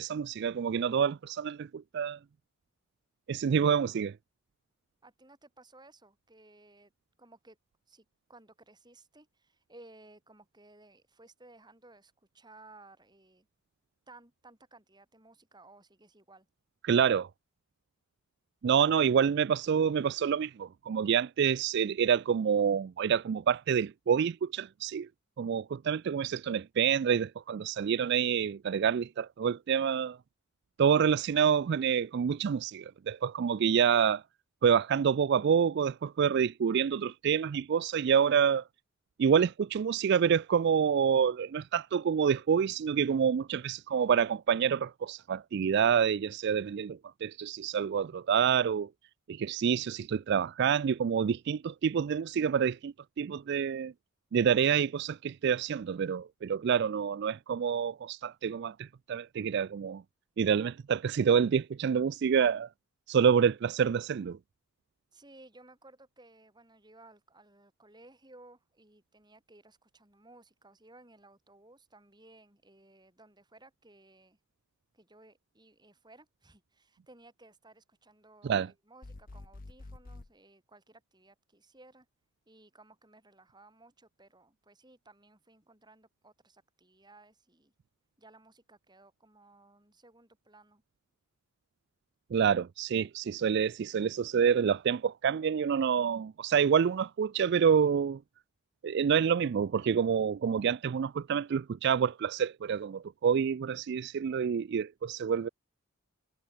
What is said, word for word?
esa música, como que no a todas las personas les gusta ese tipo de música. ¿A ti no te pasó eso? Que como que si cuando creciste, eh, como que de- fuiste dejando de escuchar eh, tan, tanta cantidad de música o sigues igual. Claro, no, no, igual me pasó, me pasó lo mismo, como que antes er- era como, era como parte del hobby escuchar música, como justamente como hice esto en Spendra y después cuando salieron ahí cargar, listar todo el tema, todo relacionado con, eh, con mucha música. Después como que ya fue bajando poco a poco, después fue redescubriendo otros temas y cosas y ahora igual escucho música, pero es como, no es tanto como de hobby, sino que como muchas veces como para acompañar otras cosas, actividades, ya sea dependiendo del contexto, si salgo a trotar o ejercicio, si estoy trabajando y como distintos tipos de música para distintos tipos de, de tareas y cosas que esté haciendo, pero, pero claro, no, no es como constante como antes justamente, que era como literalmente estar casi todo el día escuchando música solo por el placer de hacerlo. Sí, yo me acuerdo que, bueno, yo iba al, al colegio y tenía que ir escuchando música, o si iba en el autobús también, eh, donde fuera que, que yo eh, y- eh, fuera, tenía que estar escuchando Claro. eh, música con audífonos, eh, cualquier actividad que hiciera y como que me relajaba mucho, pero pues sí, también fui encontrando otras actividades y ya la música quedó como en segundo plano. Claro, sí, sí suele, sí suele suceder, los tiempos cambian y uno no, o sea, igual uno escucha, pero eh, no es lo mismo, porque como, como que antes uno justamente lo escuchaba por placer, pues era como tu hobby, por así decirlo, y, y después se vuelve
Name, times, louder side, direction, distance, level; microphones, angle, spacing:
voice 1, 0.0-2.2 3.3-4.1 16.8-17.3 18.6-25.1 25.4-30.2 30.8-34.2 34.6-38.6 39.2-48.9 49.3-53.9 54.3-60.0 60.4-62.7 63.1-64.4 78.4-78.7 92.3-98.2 98.8-105.5, right 7 dB, 55° right, 0.3 m, -27 dB
voice 2, 5.0-6.9 7.2-7.6 7.9-13.5 14.1-16.5 65.1-74.4 74.9-82.1 82.5-87.7 88.2-90.8, right 2 dB, 20° right, 6.0 m, -58 dB
sound 1, 79.0-80.3, left 2 dB, 40° left, 0.7 m, -47 dB
head